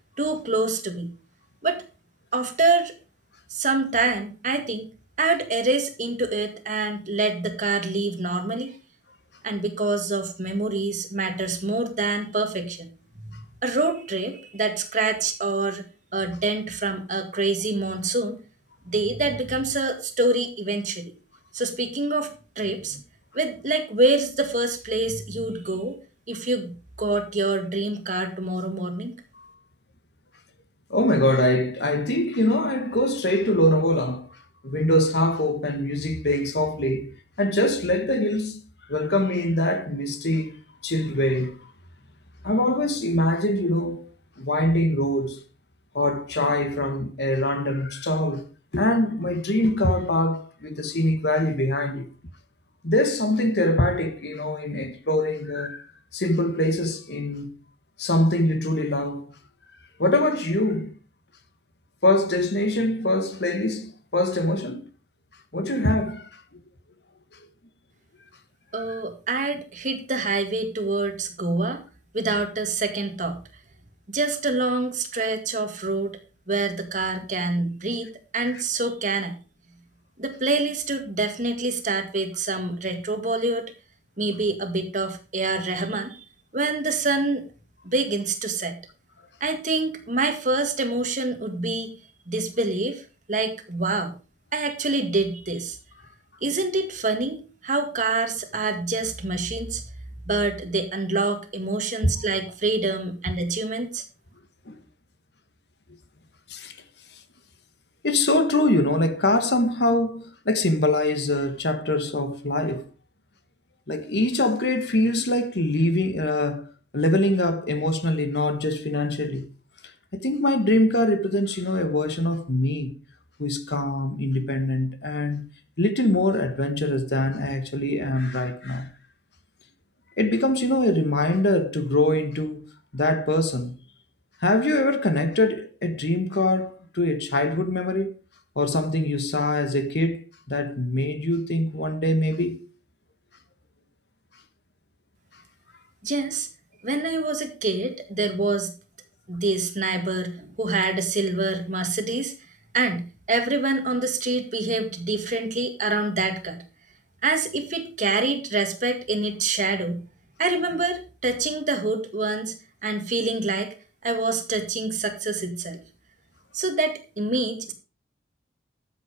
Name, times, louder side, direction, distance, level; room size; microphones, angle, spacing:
voice 1, 0.2-1.1 1.6-1.8 2.3-2.9 3.5-4.9 5.2-8.7 9.4-12.9 13.6-15.8 16.1-18.4 18.9-21.1 21.5-22.3 22.6-23.0 23.3-26.0 26.3-29.1 68.7-71.8 72.1-73.4 74.1-76.1 76.5-79.4 80.2-83.7 84.2-86.2 86.5-87.4 87.8-88.8 89.4-91.9 92.3-94.1 94.5-95.8 96.4-99.8 100.3-104.0 146.0-146.5 146.8-148.7 149.3-152.3 152.7-156.6 157.2-160.0 160.4-162.5 162.8-163.7 164.0-165.8 166.5-167.7, right 3 dB, 45° right, 2.0 m, -26 dB
voice 2, 30.9-34.3 34.6-37.1 37.4-38.6 38.9-41.6 42.4-44.1 44.4-45.4 45.9-48.5 48.7-52.1 52.8-55.9 56.1-57.5 58.0-59.2 60.0-60.9 62.0-64.8 65.5-66.4 78.5-78.6 104.7-104.8 106.5-106.8 108.0-112.8 113.9-116.7 116.9-119.5 120.2-122.9 123.4-125.5 125.8-128.9 130.2-132.7 132.9-133.8 134.4-138.1 138.6-142.6, left 1 dB, 70° left, 1.6 m, -23 dB
13.0 x 7.7 x 5.0 m
head